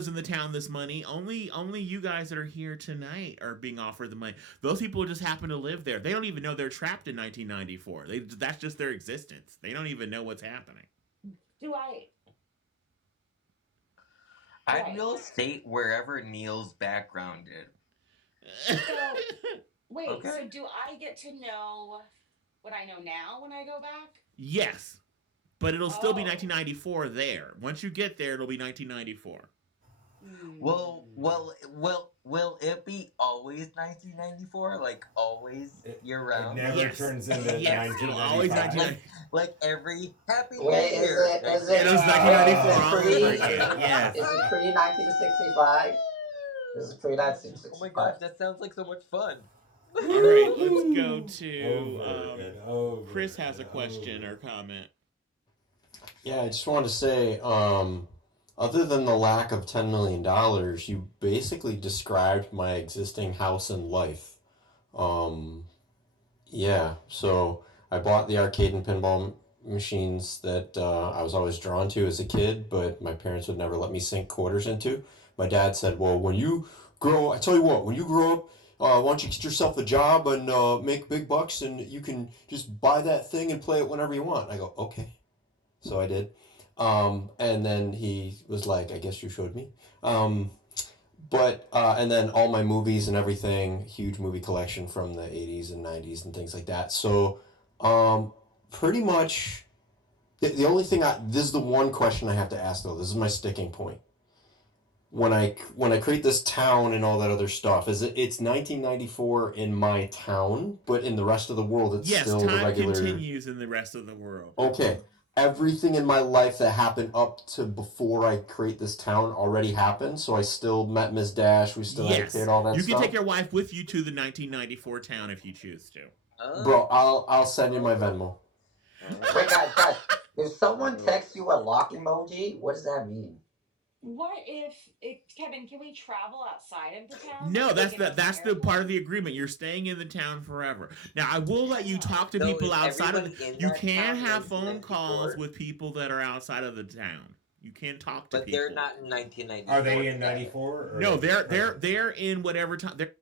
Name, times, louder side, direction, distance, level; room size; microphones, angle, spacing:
voice 1, 0.0-10.6 18.4-19.6 24.4-25.0 25.6-29.4 36.6-37.0 37.4-39.0 41.7-44.1 50.1-52.5 53.1-54.9 112.0-114.5 121.9-122.3 122.7-126.1 129.0-130.2 137.4-143.3 143.6-147.3 147.6-148.6 150.8-153.0, right 6 dB, 65° right, 0.3 m, -30 dB
voice 2, 11.6-12.0 14.7-15.0 18.9-19.2 19.9-22.1 22.6-24.1 25.9-26.4 30.2-30.8 134.0-138.9 141.7-142.2, right 1 dB, 30° right, 0.7 m, -39 dB
voice 3, 14.7-17.6 20.1-20.4 30.3-35.7 36.0-36.6 37.3-42.2 42.7-47.0 47.7-49.4 49.9-50.6 126.4-126.8 127.6-128.1 129.0-129.4 130.8-131.2 137.2-137.3 137.8-137.9 142.4-144.8 145.1-145.4 148.3-150.5, left 5 dB, 70° left, 0.4 m, -31 dB
voice 4, 36.3-38.8 41.8-44.1 50.0-54.3 149.7-151.2 151.5-151.6, right 2 dB, 45° right, 1.1 m, -27 dB
voice 5, 40.6-41.9 42.2-43.7 44.1-45.9 46.7-47.6 47.9-48.1 129.3-129.9 130.4-133.4, right 1 dB, 5° right, 0.9 m, -26 dB
voice 6, 56.2-58.0 58.6-64.1 64.9-65.6 66.5-67.6 67.9-69.3 69.6-75.0 75.4-78.5 78.8-85.1 85.8-86.2 86.8-89.7 90.0-90.5 91.3-97.4 97.8-98.3 98.7-99.6 100.4-103.9 105.1-113.2 114.6-115.0 115.4-123.1 125.2-125.3 126.5-128.3, equal, 20° left, 0.7 m, -26 dB
2.1 x 2.1 x 3.2 m
head